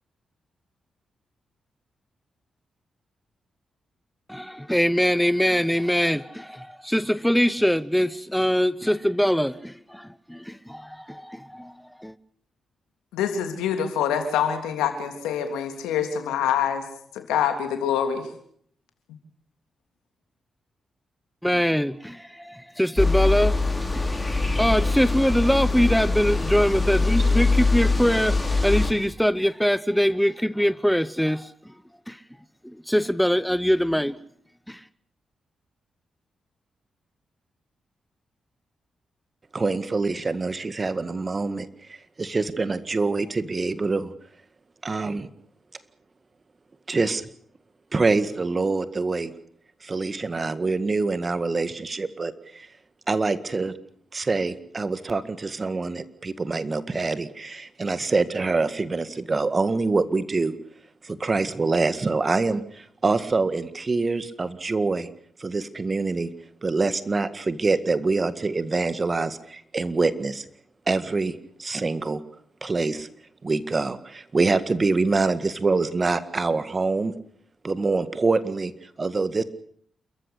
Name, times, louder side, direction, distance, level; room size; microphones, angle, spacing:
voice 1, 4.3-12.1 21.4-23.6 23.9-24.2 24.4-31.5 32.1-32.2 32.6-34.2 34.7-34.8, equal, 5° left, 1.0 m, -23 dB
voice 2, 13.1-16.9 17.1-18.3, left 8 dB, 85° left, 3.3 m, -25 dB
sound 1, 23.0-28.9, left 3 dB, 20° left, 5.6 m, -23 dB
voice 3, 39.5-44.1 44.8-45.3 46.9-47.3 47.9-49.3 49.8-52.7 53.1-53.7 54.1-60.5 61.0-65.1 65.4-66.3 66.6-70.4 70.9-72.2 72.6-73.1 73.4-77.1 77.6-79.4, right 3 dB, 40° right, 1.9 m, -25 dB
29.0 x 14.5 x 8.4 m
hypercardioid pair, 40°, 0 cm